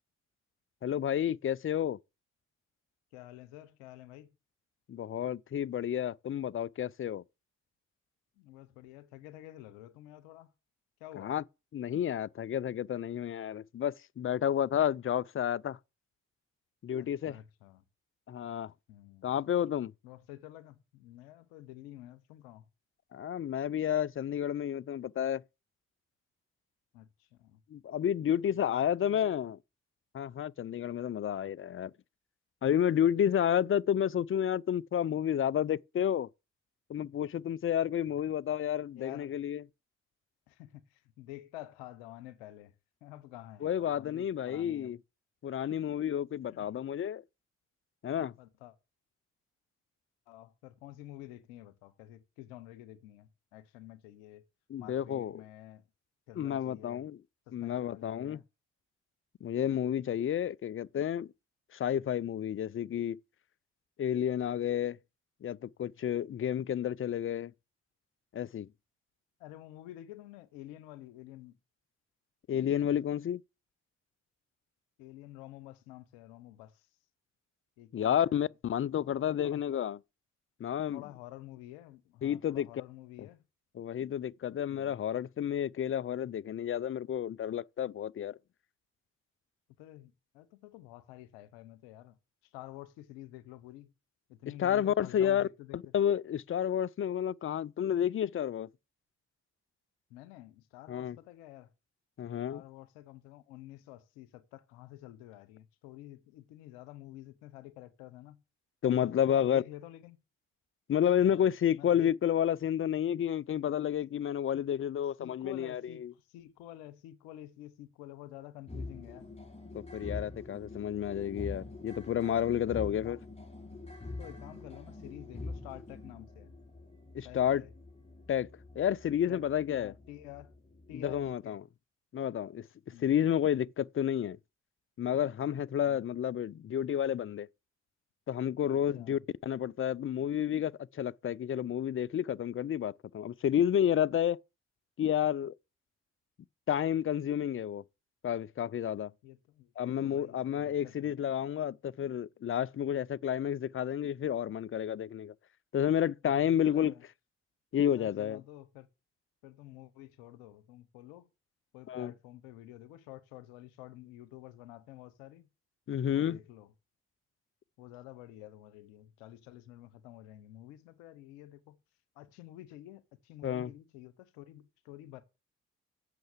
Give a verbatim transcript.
Hello भाई, कैसे हो? क्या हाल है सर? क्या हाल है भाई? बहुत ही बढ़िया। तुम बताओ कैसे हो? बस बढ़िया। थके थके से लग रहे हो तुम यार थोड़ा। क्या हुआ? कहाँ? नहीं यार, थके थके तो नहीं हुए यार, बस बैठा हुआ था, जॉब से आया था, ड्यूटी से। अच्छा अच्छा। हाँ। कहाँ पे हो तुम? हम्म। बस सही चल रहा। मैं तो दिल्ली में, तुम कहाँ हो? हाँ, मैं भी यार चंडीगढ़ में ही हूँ, तुम्हें पता है। अच्छा। अभी ड्यूटी से आया था मैं। हाँ हाँ, चंडीगढ़ में तो मजा आ ही रहा है यार। अभी मैं ड्यूटी से आया था तो मैं सोचूं यार, तुम थोड़ा मूवी ज्यादा देखते हो, तो मैं पूछूं तुमसे यार, कोई मूवी बताओ यार देखने यार के लिए। देखता था जमाने पहले। अब कहाँ है कोई यार, बात मूवीज नहीं तो भाई, पुरानी है अब। पुरानी मूवी हो कोई बता दो मुझे, है ना। बता। फिर कौन सी मूवी देखनी है बताओ, कैसे किस जॉनर की देखनी है? एक्शन में चाहिए? देखो, मारपीट में? थ्रिलर मैं चाहिए? बताऊं मैं सस्पेंस वाली बताऊं चाहिए? मुझे मूवी चाहिए, क्या कहते हैं, साई फाई मूवी, जैसे कि एलियन आ गए, या तो कुछ गेम के अंदर चले गए, ऐसी। अरे वो मूवी देखी तुमने, एलियन वाली? एलियन। एलियन वाली कौन सी? एलियन रोमो बस नाम से है, रोमो बस। एक ही है। यार मैं मन तो करता है थोड़ा देखने का। थोड़ा मैं हॉरर मूवी है। ही हाँ, तो थोड़ा दिक्कत हॉरर मूवी है। है। वही तो दिक्कत है मेरा, हम्म। हॉरर से मैं अकेला हॉरर देखे नहीं जाता, मेरे को डर लगता है बहुत यार। तो फिर यार, तो फिर तो बहुत सारी साईफाई में तो यार, स्टार वॉर्स की सीरीज देख लो पूरी। इतनी स्टार मूवीज में वॉर्स थक जाओगे यार, देखते देखते। मतलब स्टार वॉर्स में मतलब कहाँ तुमने देखी है स्टार वॉर्स? मैंने स्टार वॉर्स, हाँ पता क्या है यार? हाँ हाँ। स्टार वॉर्स से कम से कम उन्नीस सौ अस्सी सत्तर कहाँ से चलते हुए आ रही है स्टोरी। इतनी ज्यादा मूवीज, इतने सारे करेक्टर्स है ना। तो मतलब मैं अगर, देख लेता हूँ लेकिन। मतलब इसमें कोई मैं सीक्वल देख वीक्वल वाला सीन तो नहीं है कि कहीं पता लगे कि मैंने वाली देख ली तो समझ में सीक्वल नहीं है, आ रही? सीक सीक्वल है, सीक्वल है, इसलिए सीक्वल है, बहुत ज्यादा कंफ्यूजिंग है यार। तो फिर यार ऐसे कहाँ से समझ में आ जाएगी यार, ये तो पूरा मार्वल की तरह हो गया एक फिर। काम तो एक काम कर लो ना, सीरीज देख लो, स्टार ट्रैक नाम से है। Star sci fi. टेक यार, सीरीज में ट्रैक। पता है क्या है? टी आर टी देखो आर मैं ई के। बताऊं मैं बताऊं इस, इस सीरीज में कोई दिक्कत तो नहीं है, मगर हम हैं थोड़ा हाँ। मतलब ड्यूटी वाले बंदे, तो हमको रोज अच्छा। ड्यूटी जाना पड़ता है, तो मूवी भी का अच्छा लगता है कि चलो मूवी देख ली, खत्म कर दी, बात खत्म। अब सीरीज में ये रहता है कि यार टाइम कंज्यूमिंग है वो, काफी काफी ज्यादा। ये तो अब ये मैं तो मू- बड़ी अब मैं एक दिक्कत है। सीरीज लगाऊंगा तो फिर लास्ट में कुछ ऐसा क्लाइमेक्स दिखा देंगे कि फिर और मन करेगा देखने का, तो फिर मेरा टाइम फिर बिल्कुल यही हो फिर जाता है। सुनो तो फिर फिर तुम मूवी छोड़ दो, तुम खोलो कोई हाँ। प्लेटफॉर्म पे वीडियो देखो, शॉर्ट शॉर्ट्स वाली, शॉर्ट यूट्यूबर्स बनाते हैं बहुत सारी। वो हम्म। देख लो। वो ज्यादा बढ़िया है तुम्हारे लिए, चालीस चालीस मिनट में खत्म हो जाएंगी। मूवीज में तो यार यही है देखो, अच्छी मूवी चाहिए, अच्छी मूवी हाँ। के लिए चाहिए होता है स्टोरी। स्टोरी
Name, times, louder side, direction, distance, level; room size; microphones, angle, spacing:
voice 1, 0.8-2.0 4.9-7.2 11.2-11.4 11.7-15.8 16.8-17.4 18.3-18.7 19.2-19.9 23.1-25.4 27.7-29.6 30.1-31.9 32.6-36.3 36.9-39.6 43.6-45.0 45.4-47.2 48.0-48.3 54.7-55.4 56.4-57.2 57.5-58.4 59.4-61.3 61.7-63.2 64.0-65.0 65.4-67.5 68.3-68.7 72.5-73.4 77.9-80.0 80.6-81.0 82.2-82.7 83.8-88.3 94.6-95.5 95.9-98.7 100.9-101.2 102.2-102.6 108.8-109.6 110.9-116.1 119.7-123.2 127.1-127.6 128.3-128.5 128.8-129.9 130.9-131.6 132.1-132.6 133.0-134.4 135.0-137.5 138.3-144.4 145.0-145.5 146.7-147.8 148.2-149.1 149.8-155.3 155.7-156.9 157.7-158.4 161.9-162.1 165.9-166.4 173.4-173.7, left 10 dB, 40° left, 0.5 m, -30 dB
voice 2, 3.1-4.4 8.4-10.5 11.0-11.3 17.0-17.8 18.9-19.3 20.0-22.7 26.9-27.6 28.5-29.5 38.9-39.4 40.5-42.7 43.0-45.0 46.5-46.7 48.4-48.8 50.3-54.4 54.8-55.9 56.3-57.0 57.5-58.4 69.4-71.6 75.0-76.9 77.8-78.4 78.8-79.6 80.9-83.4 84.7-85.0 89.8-92.2 92.4-93.9 94.3-95.9 100.1-101.7 102.5-108.4 108.8-110.2 111.3-112.1 114.5-114.9 115.2-119.3 122.7-123.2 124.2-126.5 127.2-127.7 129.3-129.4 129.8-130.5 130.9-131.6 132.9-133.1 135.8-136.0 138.6-139.2 140.1-140.3 149.2-151.1 156.2-157.0 158.0-158.9 159.4-161.3 161.7-165.5 166.1-166.7 167.8-171.8 172.1-175.2, left 15 dB, 85° left, 0.8 m, -50 dB
sound 1, 118.7-131.3, left 2 dB, 20° left, 4.3 m, -45 dB
7.7 x 6.6 x 7.2 m
hypercardioid pair, 40°, 34 cm